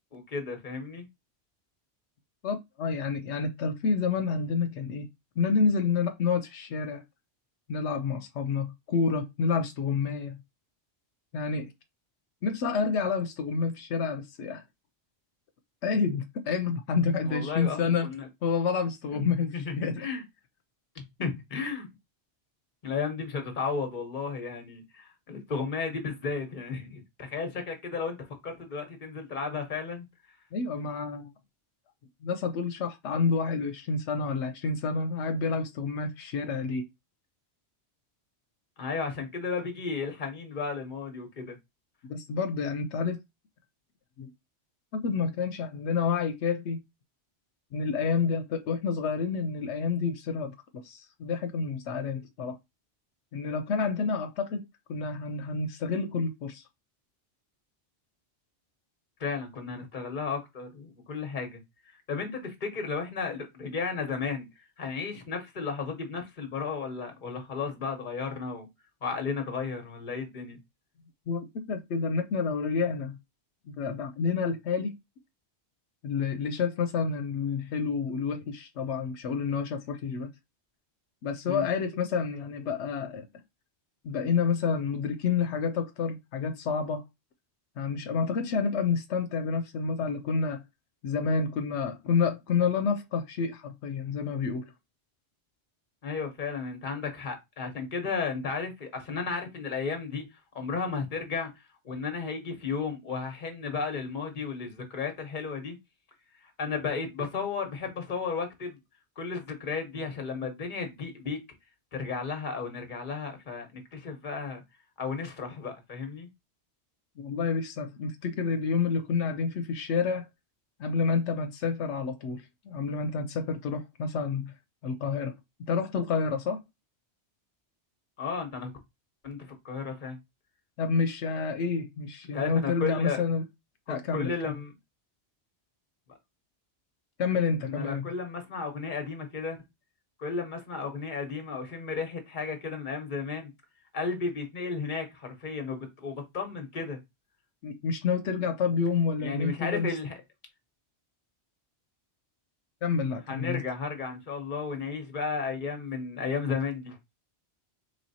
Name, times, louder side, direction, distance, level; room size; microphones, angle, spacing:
voice 1, 0.1-1.1 17.2-18.3 19.1-20.2 20.9-21.9 22.8-28.2 28.4-30.1 38.8-41.6 59.2-61.6 61.9-64.5 64.8-68.7 69.0-70.6 81.5-81.7 96.0-100.3 100.5-101.5 101.8-105.8 106.6-108.8 109.2-111.4 111.9-114.6 115.0-116.3 128.2-128.7 129.2-130.2 132.3-133.2 133.9-134.7 137.6-139.6 140.2-143.5 143.9-147.0 149.2-150.1 153.3-157.0, left 5 dB, 45° left, 1.1 m, -34 dB
voice 2, 2.4-5.1 5.4-7.0 7.7-10.4 11.3-11.7 12.4-14.6 15.8-18.1 18.4-20.1 30.5-31.3 32.2-36.9 42.1-43.2 44.2-44.3 44.9-46.8 47.7-52.6 53.3-54.6 54.9-56.6 71.3-73.1 73.8-74.9 76.0-80.3 81.2-83.3 84.0-87.0 87.8-90.6 91.0-94.7 117.2-120.3 120.8-124.5 124.8-125.3 125.7-126.6 130.8-133.4 133.9-134.5 137.2-138.1 147.6-149.9 152.8-153.6, left 5 dB, 85° left, 0.9 m, -29 dB
4.2 x 3.2 x 2.7 m
omnidirectional pair, 1.1 m